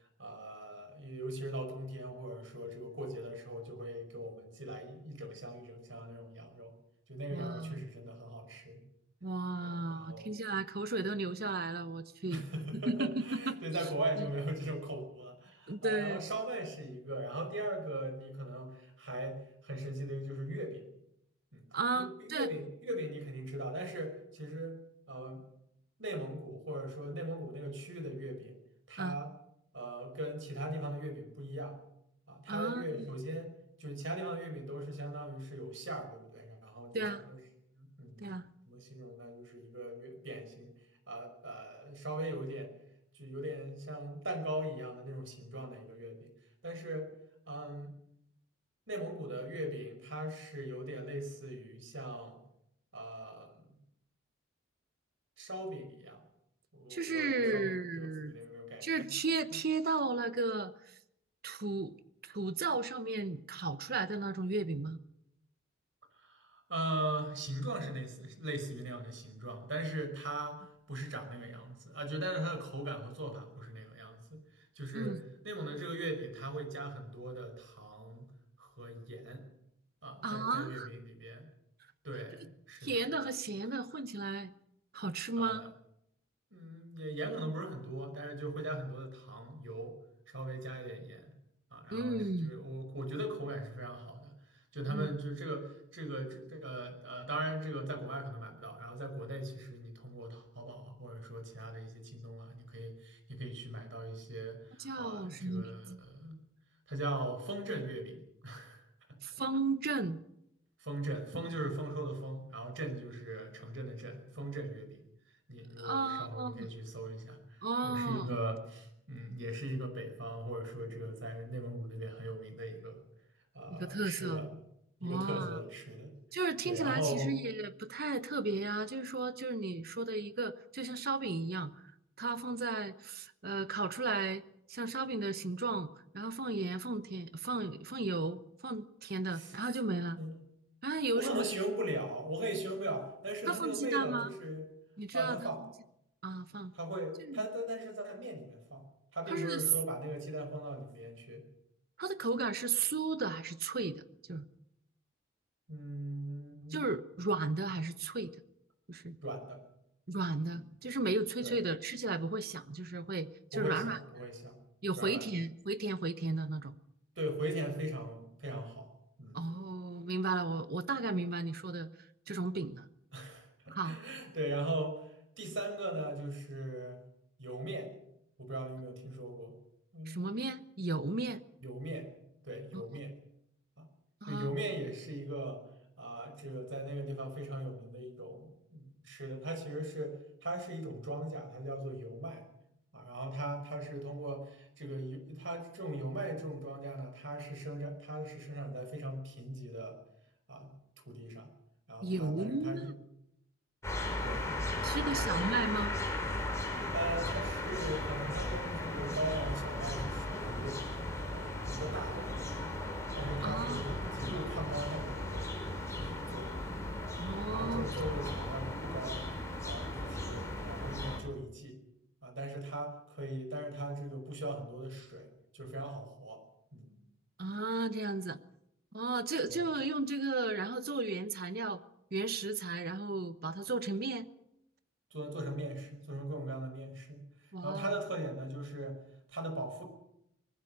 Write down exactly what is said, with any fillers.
呃，尤其是到冬天或者说这个过节的时候，就会给我们寄来一一整箱一整箱的那种羊肉，就那个羊肉确哇实真的很好吃。然哇，听起后来口水都流下来了，我去。对，在国外就没有这种口福了。呃，然后对，烧麦是一个，然后第二个你可能还很神奇的一个就是月饼。嗯，月啊，月对，饼月饼你肯定知道，但是其实呃，内蒙古或者说内蒙古那个区域的月饼，啊它呃跟其他地方的月饼不一样啊。它的啊，月首先就是其他地方的月饼都是相当于是有馅儿，对不对？然后对啊，就可能是嗯，对啊，怎么形容呢？就是一个月扁形啊呃，稍微有点就有点像蛋糕一样的那种形状的一个月饼，但是嗯。内蒙古的月饼，它是有点类似于像呃烧饼一样，我就不知道烧饼这个词里面是有没有概就是念。贴贴到那个土土灶上面烤出来的那种月饼吗？呃，形状是类似类似于那样的形状，但是它不是长那个样子啊，就但是它的口感和做法不是那个样子。就是嗯内蒙的这个月饼，它会加很多的糖和盐啊，在在月啊，饼里边。对，是的，甜的和咸的混起来好吃吗？呃，嗯，也盐可能不是很多，但是就会加很多的糖、油，稍微加一点盐啊，然后就是嗯我我觉得口感是非常好的。就他们嗯就这个这个这这个呃，当然这个在国外可能买不到，然后在国内其实你通过淘宝啊，或者说其他的一些京东啊，你可以你可以去买到一些它啊、叫什这个么名字？呃它叫风镇月饼。方正。丰镇，丰就是丰收的丰，然后镇就是城镇的镇，丰镇月饼。你如果稍后你可以哦去搜一下，也是一哦个，嗯，也是一个北方或者说这个在内蒙古那边很有名的一个一个呃特色。吃的，一个特色哇，的吃的。就是听对，起来其实然后也不太特别呀，就是说，就是你说的一个，就像烧饼一样，它放在呃烤出来像烧饼的形状，然后放盐、放甜、放放油、放甜的，然后就没了。嗯，然后有什么？我可能形容不了，我可以形容不了，但是它那它放鸡个味道就蛋吗？是呃，你知道它放鸡它放啊放，它会它但但是在面里面放，它它并不是说是把那个鸡蛋放到里面去。它的口感是酥的还是脆的？就是就嗯，是软的还是脆的？就是软的。软的，就是没有脆脆对。的，吃起来不会响，就是会就是软软，不会响，不会响，有回软软的。甜回甜回甜的那种。对，回填非常非常好。嗯，哦，明白了，我我大概明白你说的这种饼了。好，对。然后第三个呢就是油面，我不知道你有没有听说过。什么面？油面。油面，对，油哦面啊，就油啊面也是一个啊，这个在那个地方非常有名的一种嗯吃的。它其实是它是一种庄稼，它叫做油麦啊。然后它它是通过这个油，它这种油麦这种庄稼呢，它是生长它是生长在非常贫瘠的啊土地上。然后它但是它油是是个小麦吗？呃它是可能称这个高粱小麦是属于一个大种，但是它是啊极度抗干的一种作物。啊，这个哦作物的产量也不高啊，就是会可能只有一季啊，但是它可以，但是它这个不需要很多的水，就是非常好活。嗯，啊这样子。哦，就对。就用这个，然后做原材料、原食材，然后把它做成面。做做成面食，做成各种各样的面食。然后它的哇特点呢，就是它的饱腹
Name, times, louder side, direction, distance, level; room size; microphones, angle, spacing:
voice 1, 0.2-6.8 7.1-8.9 9.6-10.4 12.3-20.8 21.5-21.6 21.9-24.8 25.1-25.4 26.0-28.5 28.9-29.3 29.7-31.8 32.3-33.5 33.8-37.4 37.8-38.4 38.7-40.7 41.1-42.7 43.1-46.3 46.6-47.1 47.5-47.9 48.9-52.4 52.9-53.8 55.4-56.2 56.7-59.1 66.2-75.2 75.4-78.3 78.6-79.4 80.0-81.5 82.0-83.0 85.4-85.7 86.5-90.0 90.3-91.4 91.7-106.4 106.9-108.8 109.1-109.3 110.8-115.0 115.5-123.1 123.5-124.7 125.0-126.1 126.6-127.3 139.3-139.6 140.2-140.3 141.2-144.6 145.1-145.6 146.7-148.8 149.1-151.5 155.7-156.8 159.2-159.6 161.4-161.6 163.5-164.6 164.9-165.3 167.2-168.9 169.2-169.4 173.1-177.0 177.4-177.9 178.4-179.6 179.9-180.2 181.6-182.1 182.4-183.2 183.8-183.9 184.2-185.6 186.0-192.5 192.9-200.0 200.5-200.7 201.1-201.5 201.9-202.9 204.2-205.3 206.9-210.9 211.2-212.8 213.1-215.6 216.0-216.7 217.3-219.2 219.6-221.8 222.2-226.4 226.7-227.0 229.5-229.6 235.1-237.2 237.6-239.0 239.3-239.9, right 1 dB, 80° right, 5.4 m, -40 dB
voice 2, 7.3-7.8 9.2-12.4 12.7-13.6 14.2-14.3 15.7-16.2 21.7-22.5 29.0-29.2 32.5-32.9 36.9-37.2 38.2-38.5 56.9-58.4 58.8-60.7 61.4-61.9 62.2-65.0 74.9-75.2 80.2-80.9 82.8-84.5 84.9-85.7 91.9-92.5 94.9-95.1 104.8-106.0 109.2-110.2 115.8-116.7 117.6-118.3 123.7-124.5 125.0-125.6 126.3-131.7 132.2-134.4 134.7-140.2 140.8-141.5 143.5-144.3 145.0-145.4 146.2-146.7 147.2-147.4 149.3-149.6 152.0-154.5 156.7-158.4 158.9-159.2 160.1-164.0 164.8-166.8 169.3-171.9 172.3-172.9 173.7-174.0 180.1-181.4 182.7-182.8 184.2-184.5 202.0-202.9 204.8-205.9 213.4-213.8 217.2-217.9 227.4-228.4 228.9-231.8 232.1-234.3 237.5-237.9, right 3 dB, 50° right, 1.1 m, -35 dB
sound 1, 203.8-221.2, left 1 dB, 15° left, 5.4 m, -37 dB
24.0 x 20.0 x 6.6 m
head